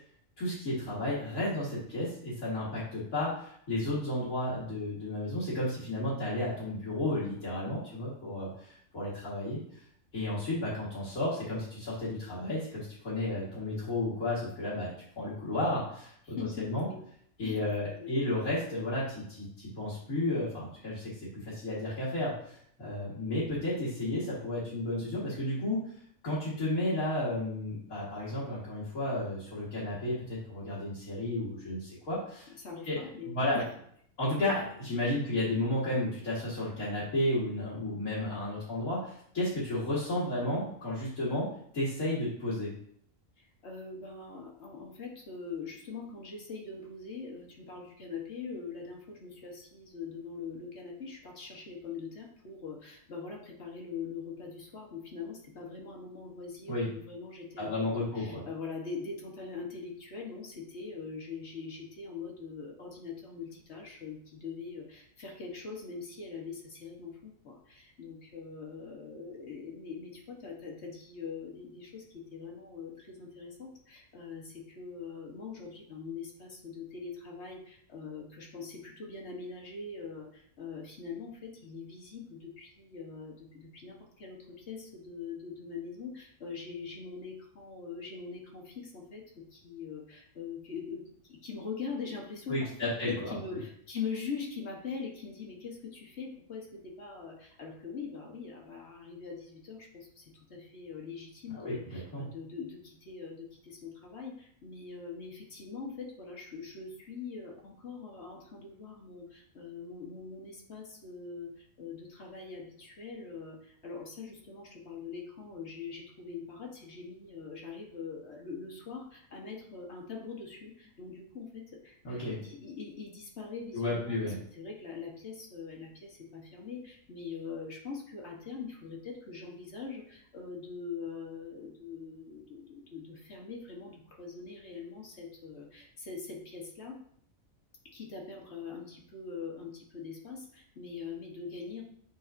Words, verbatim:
Tout ce qui est travail reste dans cette pièce et ça n'impacte pas les autres endroits de de ma maison. C'est comme si finalement tu allais à ton bureau, heu, littéralement, tu vois? Pour, heu, pour aller travailler et ensuite, bah, quand tu en sors, c'est comme si tu sortais du travail, c'est comme si tu prenais, heu, ton métro ou quoi, sauf que là, bah, tu prends le couloir potentiellement et heu et le reste, voilà, tu y tu y tu y penses plus, heu, enfin, en tout cas, je sais que c'est plus facile à dire qu'à faire, heu, mais peut-être essayer, ça pourrait être une bonne solution parce que du coup, quand tu te mets là, hem, bah, par exemple, encore une fois, heu, sur le canapé, peut-être pour regarder une série ou je ne sais quoi Ça arrive pas, et mmh, voilà, ouais. en tout cas, j'imagine qu'il y a des moments quand même où tu t'assois sur le canapé ou n'im ou même à un autre endroit. Qu'est-ce que tu ressens vraiment quand justement tu essayes de te poser? Heu, ben, en en fait, heu, justement quand j'essaye de me poser, heu, tu me parles du canapé, heu, la dernière fois que je me suis assise, heu, devant le le canapé, je suis partie chercher les pommes de terre pour, heu, bah, voilà, préparer le le repas du soir. Donc finalement, c'était pas vraiment un moment loisir Oui, où vraiment j'étais pas en vraiment mode, repos, quoi. heu, voilà, dé détente in intellectuelle. Non, c'était, heu, j'ai j'ai j'étais en mode, heu, ordinateur multitâche, heu, qui devait, heu, faire quelque chose même si elle avait sa série en fond, quoi. Donc heu et mais mais tu vois, tu as tu as tu as dit, heu, des des choses qui étaient vraiment, heu, très intéressantes. Heu, c'est que, heu, moi aujourd'hui, ben, mon espace de télétravail, heu, que je pensais plutôt bien aménagé, heu heu, finalement, en fait, il est visible depuis, heu, depuis depuis n'importe quelle autre pièce de de de ma maison. Heu, j'ai j'ai mon écran, heu, j'ai mon écran fixe, en fait, qui, heu heu, que, heu, qui qui me regarde et j'ai l'impression Oui, qui parfois t'appelle, qui qui quoi. me Oui. qui me juge, qui m'appelle et qui me dit: «Mais qu'est-ce que tu fais? Pourquoi est-ce que tu es pas, heu» alors que oui, bah, oui, ah, bah, arrivé à dix-huit heures, je pense que c'est tout à fait, heu, légitime Ah oui, de, heu, complètement. de de de quitter, heu, de quitter son travail. Mais heu, mais effectivement, en fait, voilà, je je suis, heu, encore, heu, en train de voir mon, heu, mon mon mon espace, heu heu, de travail habituel, heu alors ça, justement, je te parle de l'écran, heu, j'ai j'ai trouvé une parade, c'est que j'ai mis, heu, j'arrive, heu, le le soir à mettre, heu, un tableau dessus. Donc du coup, en fait, bah, il OK. di il il il disparaît Tu vois visuellement plus, parce ouais. que c'est vrai que la la pièce, heu, la pièce est pas fermée. Mais heu, je pense qu'à terme, il faudrait peut-être que j'envisage, heu, de, heu, de de de de de fermer vraiment, de cloisonner réellement cette, heu, ce cette pièce-là. Quitte à perdre, heu, un petit peu, heu, un petit peu d'espace, mais heu, mais de gagner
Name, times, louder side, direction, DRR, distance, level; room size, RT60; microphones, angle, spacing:
voice 1, 0.4-9.6 10.1-16.9 17.4-25.8 26.2-32.5 32.9-33.6 34.2-41.5 41.7-42.7 56.7-56.9 57.6-58.4 92.5-93.4 101.5-102.3 122.0-122.4 123.7-124.4, left 1 dB, 75° left, -10 dB, 2.1 m, -33 dB
voice 2, 16.3-17.0 17.4-17.6 17.9-18.1 32.6-33.7 43.4-137.0 137.9-141.8, left 5 dB, 55° left, 0 dB, 1.4 m, -42 dB
9.4 x 3.9 x 2.6 m, 0.65 s
omnidirectional pair, 1.4 m